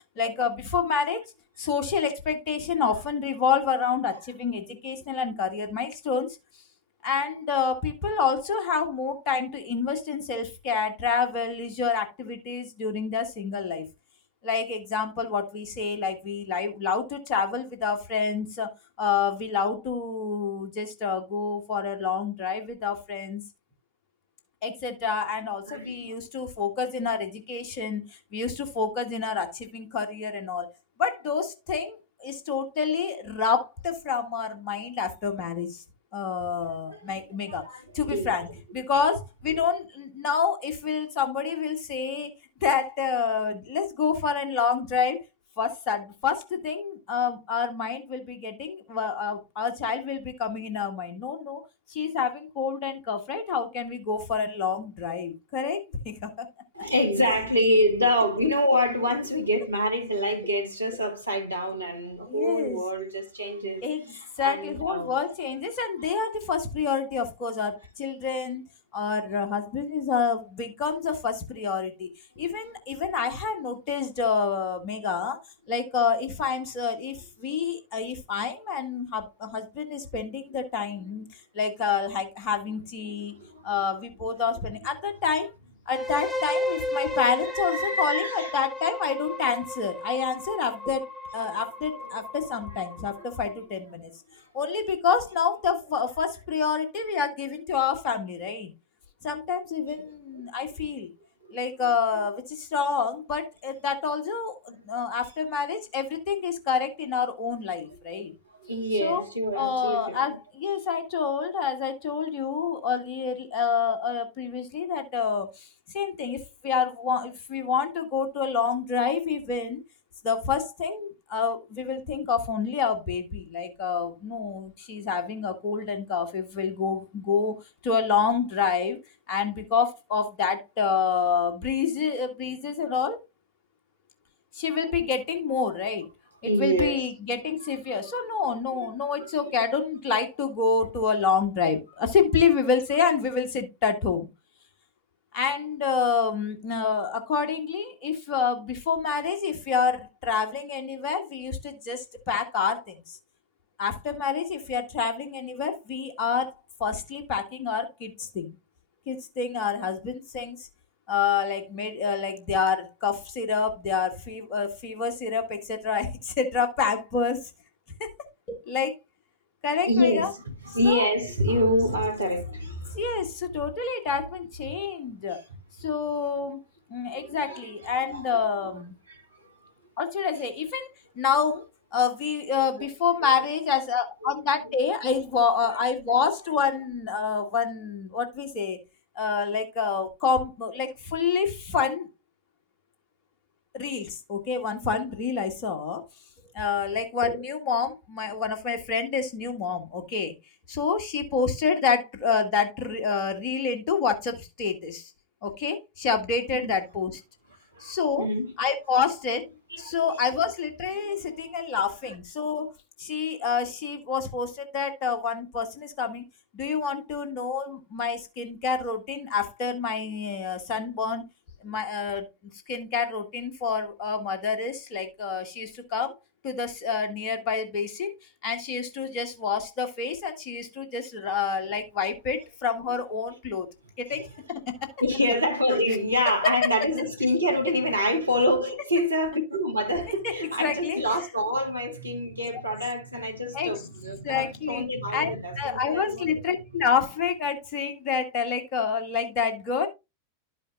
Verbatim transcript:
Like uh, before marriage, social expectation often revolve around achieving educational and career milestones, and uh, people also have more time to invest in self-care, travel, leisure activities during their single life. Like example, what we say, like we like love to travel with our friends, uh, uh, we love to just uh, go for a long drive with our friends, etc. And also we used to focus in our education, we used to focus in our achieving career and all, but those thing is totally rubbed from our mind after marriage, uh Me- mega, to be frank, because we don't now, if will somebody will say that uh, let's go for a long drive, first sud- first thing, um, our mind will be getting, uh, uh, our child will be coming in our mind. No, no, she's having cold and cough, right? How can we go for a long drive, correct? Exactly. The you know what? Once we get married, the life gets just upside down, and the whole Yes, world just changes. exactly. And Whole um, world changes, and they are the first priority. Of course, our children, our uh, husband is a becomes a first priority. Even even I have noticed, uh, Mega, like uh, if I'm uh, if we uh, if I'm and hub- husband is spending the time, like uh, like having tea, uh, we both are spending at the time. At that time, if my parents also calling, at that time I don't answer. I answer after uh, after after sometimes after five to ten minutes, only because now the f- first priority we are giving to our family, right? Sometimes even I feel like uh, which is wrong, but uh, that also, uh, after marriage everything is correct in our own life, right? So, yes, you are uh, absolutely as, right. yes, I told, as I told you earlier, uh, uh, previously, that uh, same thing. If we are wa- if we want to go to a long drive, even, so the first thing, uh, we will think of only our baby. Like, uh, no, she's having a cold and cough. If we'll go go to a long drive, and because of that uh, breezes, uh, breezes and all, she will be getting more, right? It will be Yes. getting severe. So no, no, no, it's okay, I don't like to go to a long drive, uh, simply we will say, and we will sit at home. And um, uh, accordingly, if uh, before marriage, if we are traveling anywhere, we used to just pack our things. After marriage, if we are traveling anywhere, we are firstly packing our kids thing, kids thing, our husband's things, uh, like made uh, like their cough syrup, their fever, uh, fever syrup, etc., etc., pampers, like, correct, Mega? Yes. So, Yes, you are correct. yes, so totally it has been changed. So, mm, exactly. And um, what should I say? Even now, uh, we uh, before marriage, as uh, on that day, I wa- uh, I watched one uh, one what we say, uh, like uh, com- like fully fun reels. Okay, one fun reel I saw, uh, like one new mom, my one of my friend is new mom. Okay, so she posted that uh, that re- uh, reel into WhatsApp status. Okay, she updated that post, so Mhm. I paused it. So I was literally sitting and laughing. So she uh, she was posted that uh, one person is coming, do you want to know my skincare routine after my uh, son born? My uh, skincare routine for a mother is like, uh, she used to come to the uh, nearby basin, and she used to just wash the face, and she used to just uh, like wipe it from her own cloth, getting. Yeah, that was yeah, and that is the skincare routine even I follow since I've become a mother. I just Exactly. lost all my skincare Yes, products and I just uh, have thrown exactly. them out And in the uh, dustbin. I So I was don't want to. literally laughing at seeing that, uh, like uh, like that girl.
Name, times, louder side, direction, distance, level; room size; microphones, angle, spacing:
voice 1, 0.2-1.2 1.6-6.3 7.0-13.9 14.4-18.7 19.0-23.4 24.6-28.0 28.3-30.7 31.0-35.8 36.1-37.6 37.9-38.5 38.7-42.3 42.6-45.2 45.6-51.6 51.9-56.5 62.2-62.8 63.8-68.6 68.9-72.1 72.4-75.4 75.7-81.3 81.5-83.3 83.6-85.5 85.9-91.0 91.3-94.1 94.5-98.7 99.2-101.1 101.5-108.3 109.0-109.3 109.5-115.7 115.9-119.8 120.2-129.0 129.3-133.2 134.5-136.1 136.4-144.3 145.3-153.2 153.8-156.5 156.8-158.6 159.1-160.7 161.1-167.4 168.0-168.1 168.5-168.9 169.6-170.3 170.8-171.1 172.9-175.4 175.8-176.6 176.9-178.9 180.0-180.9 181.2-181.6 181.9-188.8 189.2-192.1 193.7-196.0 196.5-200.3 200.7-205.1 205.4-207.2 207.8-208.3 208.6-209.4 209.8-212.7 213.0-216.2 216.5-221.2 221.6-222.3 222.7-226.1 226.4-228.1 228.4-233.7 234.0-234.2 234.5-234.9 240.6-241.0 243.5-243.7 244.2-244.9 245.1-245.3 245.6-249.9, left 6 dB, 40° left, 1.6 m, -28 dB
voice 2, 25.7-26.1 36.9-37.1 37.4-37.8 38.1-38.3 39.6-39.7 56.7-65.1 83.3-83.7 87.5-88.5 91.9-92.2 101.5-101.6 104.7-104.8 108.6-110.2 136.4-137.0 138.8-138.9 139.2-139.6 169.9-173.0 175.3-175.4 177.1-177.6 178.0-178.3 178.6-178.8 179.1-179.2 182.6-182.9 183.2-183.4 184.2-184.3 185.6-185.8 206.6-206.7 207.7-208.5 209.7-209.8 210.9-211.3 234.1-234.2 235.0-246.2, left 1 dB, 85° right, 1.5 m, -26 dB
sound 1, 85.9-93.7, left 1 dB, 5° left, 1.0 m, -34 dB
12.5 x 5.0 x 2.5 m
figure-of-eight pair, 90°, 0 cm